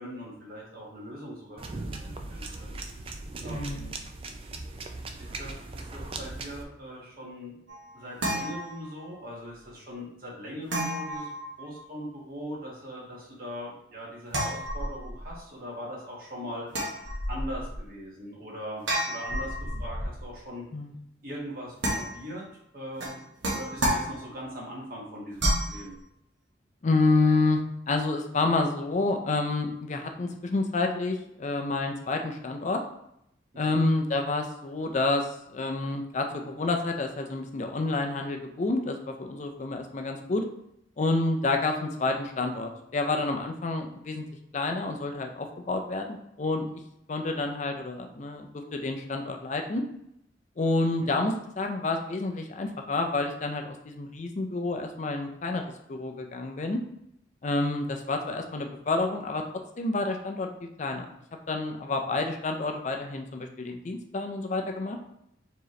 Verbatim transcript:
können und vielleicht auch eine Lösung sogar finden können. Ist das, ist das bei dir äh, schon seit längerem so? Also ist das schon seit längerem so, dieses Großraumbüro, dass, äh, dass du da ja diese Herausforderung hast, oder war das auch schon mal anders gewesen? Oder, oder anders gefragt, hast du auch schon irgendwas probiert? Äh, oder bist du jetzt noch so ganz am Anfang von diesem Problem? Hm, also es war mal so, ähm, wir hatten zwischenzeitlich äh, mal einen zweiten Standort. Ähm, da war es so, dass ähm, gerade zur Corona-Zeit, da ist halt so ein bisschen der Onlinehandel geboomt. Das war für unsere Firma erstmal ganz gut. Und da gab es einen zweiten Standort. Der war dann am Anfang wesentlich kleiner und sollte halt aufgebaut werden. Und ich konnte dann halt oder ne, durfte den Standort leiten. Und da muss ich sagen, war es wesentlich einfacher, weil ich dann halt aus diesem Riesenbüro erstmal in ein kleineres Büro gegangen bin. Ähm, das war zwar erstmal eine Beförderung, aber trotzdem war der Standort viel kleiner. Ich habe dann aber beide Standorte weiterhin zum Beispiel den Dienstplan und so weiter gemacht.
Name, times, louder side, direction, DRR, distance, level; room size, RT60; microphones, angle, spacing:
voice 1, 0.0-2.8 3.4-3.9 5.2-7.6 7.9-11.3 11.6-16.9 17.3-20.6 21.2-22.4 22.7-26.0 33.5-33.8 51.0-51.1, equal, 50° right, -4 dB, 1.5 m, -40 dB
sound 1, 1.6-6.6, right 2 dB, 30° right, 0.4 m, -38 dB
voice 2, 3.5-3.9 20.7-20.9 26.8-27.6 27.9-32.8 33.6-40.4 41.0-44.3 44.5-46.7 47.1-49.8 50.6-55.6 55.9-56.8 57.4-59.4 59.8-61.1 61.5-65.0, left 3 dB, 40° left, 4 dB, 0.4 m, -29 dB
sound 2, 7.7-9.3 10.7-12.1 14.3-15.3 16.7-17.8 18.9-20.3 21.8-22.4 23.0-24.6 25.4-25.8, equal, 80° right, 1.1 m, -31 dB
4.7 x 2.9 x 3.1 m, 0.77 s
head